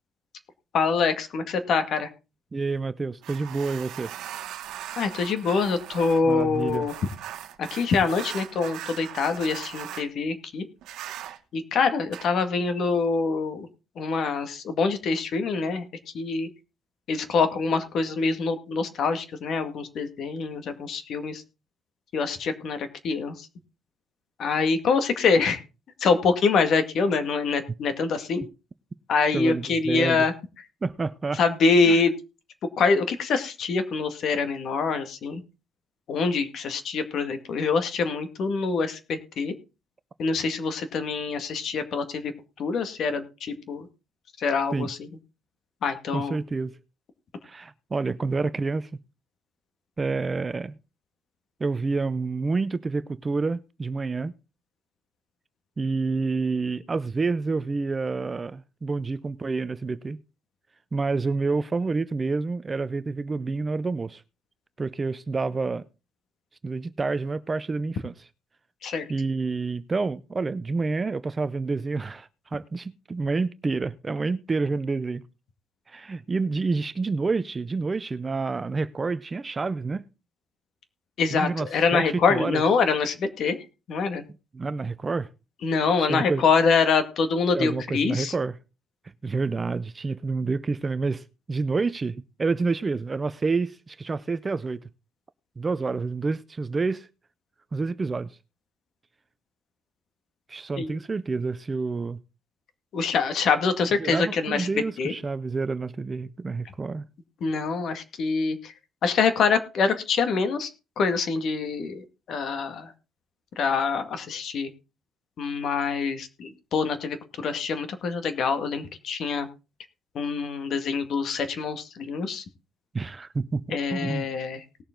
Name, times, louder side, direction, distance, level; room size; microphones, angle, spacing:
voice 1, 0.7-2.1 5.0-6.9 7.6-10.6 11.5-13.7 14.0-15.8 16.1-16.5 17.1-21.4 22.1-23.5 24.4-25.6 26.0-28.4 29.1-30.3 31.3-32.1 32.8-35.4 36.1-39.5 40.2-42.3 42.6-43.9 44.4-45.1 45.8-46.4 68.8-69.1 81.2-83.6 83.9-84.3 85.6-88.3 100.8-101.0 102.9-104.7 105.0-105.1 107.4-108.7 109.0-110.7 111.0-112.9 113.6-114.7 115.4-119.5 120.2-122.4 123.7-124.6, left 5 dB, 55° left, 1.9 m, -25 dB
voice 2, 2.5-4.1 6.2-6.9 29.3-30.3 30.8-31.4 31.9-32.0 44.7-44.9 46.1-46.8 47.4-48.9 50.0-50.8 51.6-54.3 55.8-60.2 60.9-64.2 64.8-65.8 66.6-68.1 69.1-75.2 75.9-80.0 81.3-82.6 84.5-85.3 86.1-86.4 87.5-88.6 89.2-94.8 95.6-97.1 97.7-98.3 100.5-102.2 104.0-107.1 122.9-124.3, right 4 dB, 20° right, 0.5 m, -28 dB
sound 1, 3.2-10.1 10.8-11.4 12.1-12.3, right 12 dB, 90° right, 1.3 m, -39 dB
19.0 x 6.9 x 3.9 m
cardioid pair, 150°, 0 cm